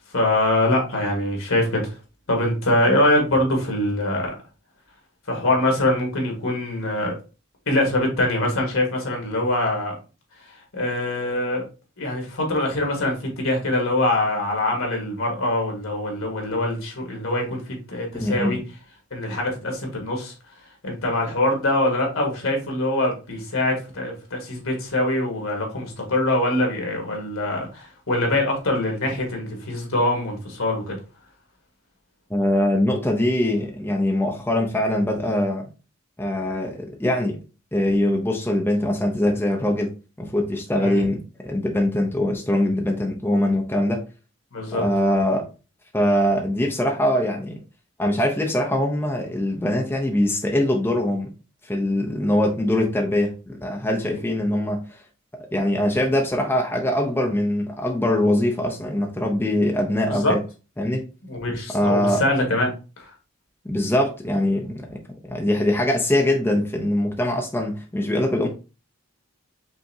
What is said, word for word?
فلا يعني شايف كده. طب انت ايه رأيك برضو في ال- في حوار مثلا ممكن يكون آه، ايه الاسباب التانية؟ مثلا شايف مثلا اللي هو آه، يعني في الفترة الأخيرة مثلا في اتجاه كده اللي هو على عمل المرأة، واللي هو اللي هو اللي هو الشو- اللي هو يكون فيه ت- تساوي، مم. إن الحاجة تتقسم بالنص. أنت مع الحوار ده ولا لأ؟ وشايفه اللي هو بيساعد في ت- في تأسيس بيت سوي وعلاقة مستقرة، ولا بي ولا ولا باين أكتر لناحية إن في صدام وانفصال وكده؟ آه، النقطة دي يعني مؤخرا فعلا بدأ آه، يعني آه، يبص للبنت مثلا انت زيك زي الراجل المفروض امم تشتغلي independent و strong independent woman والكلام ده. بالظبط. آه فدي بصراحة يعني أنا مش عارف ليه بصراحة هم البنات يعني بيستقلوا بدورهم في ال... إن هو دور التربية. هل شايفين إن هم يعني أنا شايف ده بصراحة حاجة أكبر من أكبر وظيفة أصلا إنك تربي أبناء أو كده، بالظبط. فاهمني؟ ومش ومش آه سهلة كمان. بالظبط يعني دي دي حاجة أساسية جدا في إن المجتمع أصلا مش بيقولك الأم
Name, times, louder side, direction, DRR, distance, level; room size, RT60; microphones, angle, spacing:
voice 1, 0.1-1.9 2.3-4.3 5.3-7.1 7.7-9.9 10.7-11.6 12.0-18.6 19.1-20.3 20.8-31.0 40.8-41.0 44.5-44.8 60.1-60.3 61.2-62.7, left 1 dB, 80° left, 1 dB, 1.8 m, -23 dB
voice 2, 18.2-18.6 32.3-35.7 36.2-37.4 37.7-39.9 40.2-44.0 44.7-45.5 45.9-47.6 48.0-51.3 51.6-54.8 55.5-60.4 60.8-61.0 61.7-62.2 63.6-65.0 65.2-68.5, left 1 dB, 10° left, 1 dB, 0.7 m, -22 dB
5.4 x 3.5 x 2.8 m, 0.33 s
head